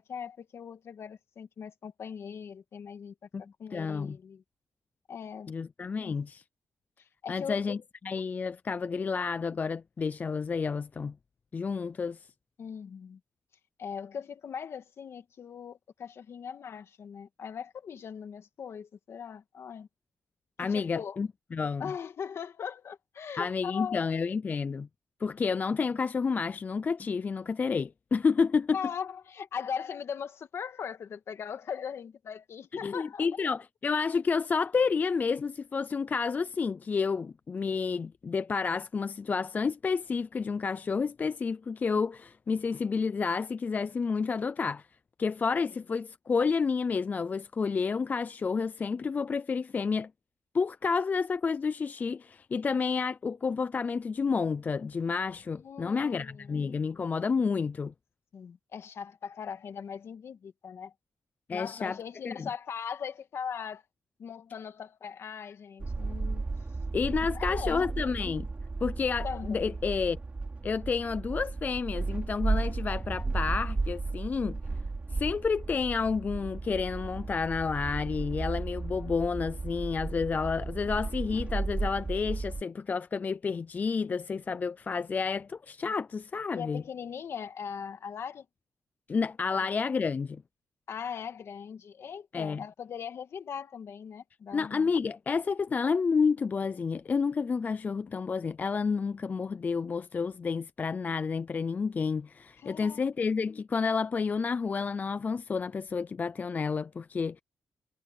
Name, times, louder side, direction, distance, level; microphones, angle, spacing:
voice 1, 0.0-3.1 3.6-4.4 5.1-5.5 6.0-6.2 7.2-7.8 12.6-13.2 13.8-19.9 20.6-21.2 21.8-24.3 28.7-33.2 55.6-57.0 58.3-60.9 61.5-63.8 64.2-66.4 67.2-67.9 69.2-69.7 86.5-88.5 89.5-89.7 90.9-94.9 102.6-103.0, left 7 dB, 60° left, 1.9 m, -40 dB
voice 2, 3.3-4.2 5.5-6.4 7.3-7.8 8.0-11.1 11.5-12.3 20.6-21.8 23.4-24.9 25.2-28.8 32.8-44.9 45.2-50.1 50.5-57.9 61.5-62.0 62.2-62.5 66.9-68.5 68.8-70.2 70.6-74.6 75.1-86.8 89.1-90.4 92.3-92.6 94.5-107.4, left 5 dB, 35° left, 0.3 m, -30 dB
sound 1, 65.8-82.6, right 3 dB, 25° right, 4.0 m, -34 dB
cardioid pair, 120°, 5 cm